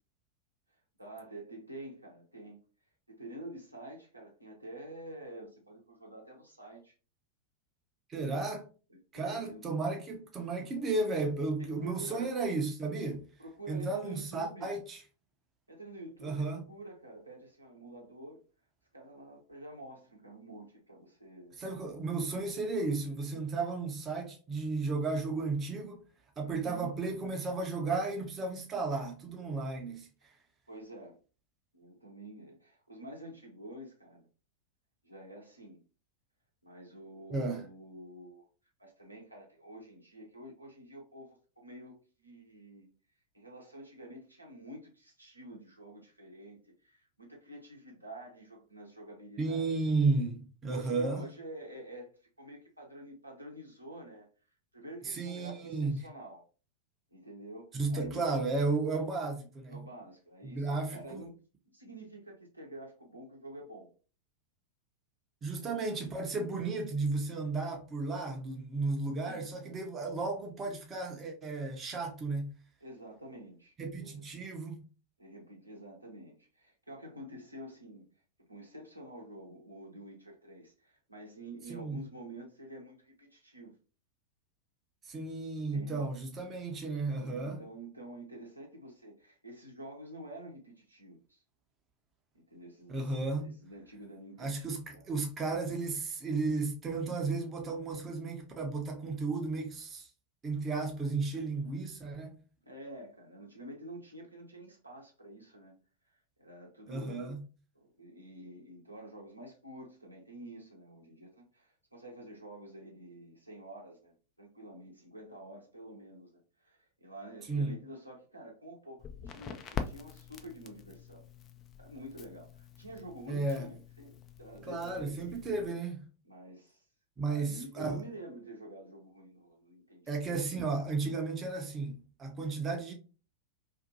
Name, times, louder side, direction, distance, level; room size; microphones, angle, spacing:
voice 1, 1.0-2.6 3.1-6.9 8.9-9.7 11.6-12.3 13.4-14.7 15.7-18.4 18.9-21.6 26.4-26.9 30.7-31.2 31.7-34.3 35.0-35.8 36.6-38.5 38.8-42.9 43.3-49.6 50.7-52.1 52.4-54.3 54.7-56.5 57.1-58.2 59.7-61.4 61.7-63.9 65.5-65.8 69.3-69.5 72.8-74.2 75.2-78.1 78.4-83.7 85.7-86.1 87.1-91.4 92.3-95.1 102.7-105.7 106.4-107.3 107.7-116.3 116.6-121.2 121.8-125.5 126.2-126.8 127.2-130.1, right 1 dB, 85° right, 0.7 m, -48 dB
voice 2, 8.1-8.6 9.1-13.2 13.7-15.0 16.2-16.6 21.6-26.0 26.4-30.1 37.3-37.7 49.4-51.3 55.0-56.0 57.7-59.8 60.4-61.2 65.4-72.5 73.8-74.8 81.7-82.0 85.0-87.6 92.9-93.6 94.4-100.1 100.4-102.3 106.9-107.4 117.5-117.8 123.3-123.7 124.6-126.0 127.2-128.0 130.1-132.9, right 3 dB, 25° right, 0.6 m, -34 dB
Crackle, 119.0-125.7, left 7 dB, 30° left, 0.3 m, -45 dB
2.5 x 2.5 x 2.6 m
figure-of-eight pair, 90°, 0 cm